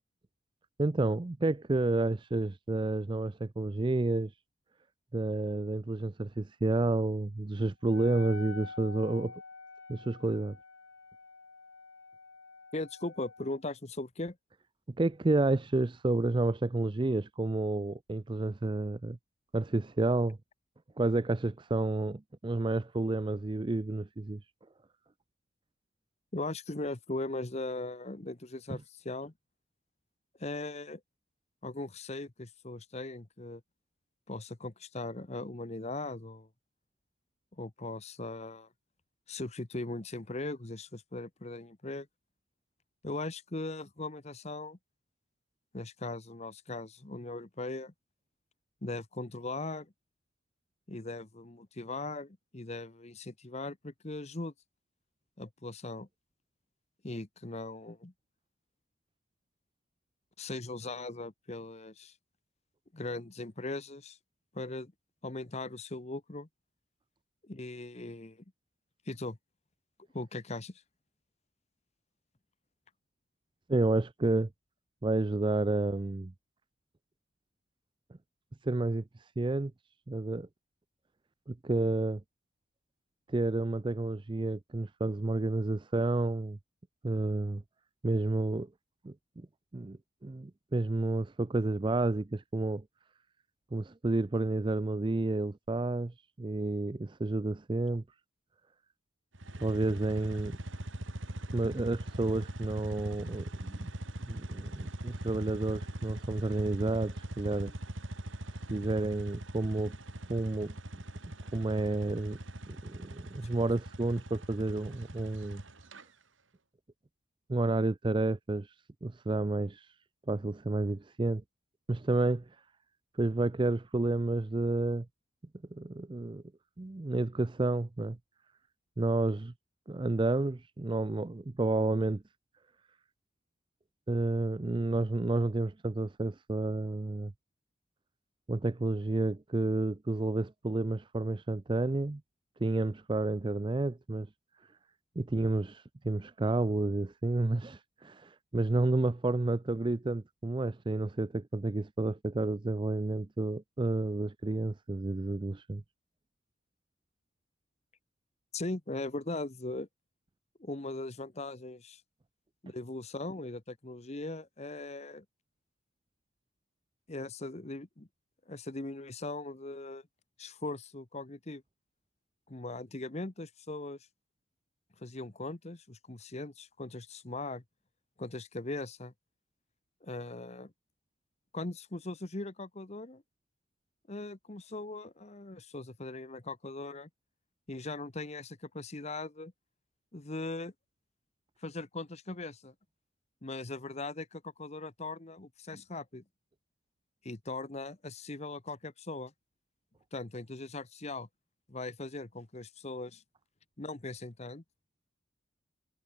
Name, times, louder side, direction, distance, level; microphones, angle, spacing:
voice 1, 0.8-4.3 5.1-9.3 9.9-10.6 15.0-19.2 19.5-20.4 21.0-24.4 73.7-74.5 75.0-76.3 78.6-79.0 79.4-79.7 80.1-80.5 81.5-82.2 83.3-86.6 87.0-87.6 88.0-88.7 89.0-89.5 89.7-90.0 90.2-92.8 93.7-96.1 96.4-98.0 99.6-100.6 101.5-103.9 104.3-107.7 108.7-110.0 110.3-110.7 111.5-112.4 112.7-115.6 117.5-118.7 119.0-119.8 120.3-121.4 121.9-122.4 123.2-125.1 125.7-126.4 126.8-128.2 129.0-129.5 129.9-132.2 134.1-137.3 138.5-142.2 142.6-144.3 145.2-155.8, right 2 dB, 25° right, 0.4 m, -30 dB
Wind instrument woodwind instrument, 7.8-13.6, left 4 dB, 85° left, 3.9 m, -48 dB
voice 2, 12.7-14.4 26.3-29.3 30.4-31.0 31.6-33.6 34.3-36.5 37.5-38.7 39.3-42.1 43.0-44.8 45.7-47.9 48.8-49.9 50.9-54.5 55.4-56.1 57.0-58.1 60.4-62.1 62.9-64.2 64.5-64.9 65.2-66.5 67.4-68.4 69.1-69.4 70.1-70.8 158.5-159.9 160.6-162.0 162.6-165.2 167.1-168.1 168.5-170.1 170.4-171.6 172.5-174.0 175.0-177.6 178.2-179.1 180.0-180.7 181.5-183.2 184.1-187.1 187.7-189.5 190.1-190.7 191.6-192.7 193.4-196.2 197.2-199.3 200.1-201.3 201.7-203.2 203.8-204.6, left 2 dB, 30° left, 1.0 m, -39 dB
sound 1, 99.3-116.0, right 1 dB, 70° right, 3.2 m, -41 dB
head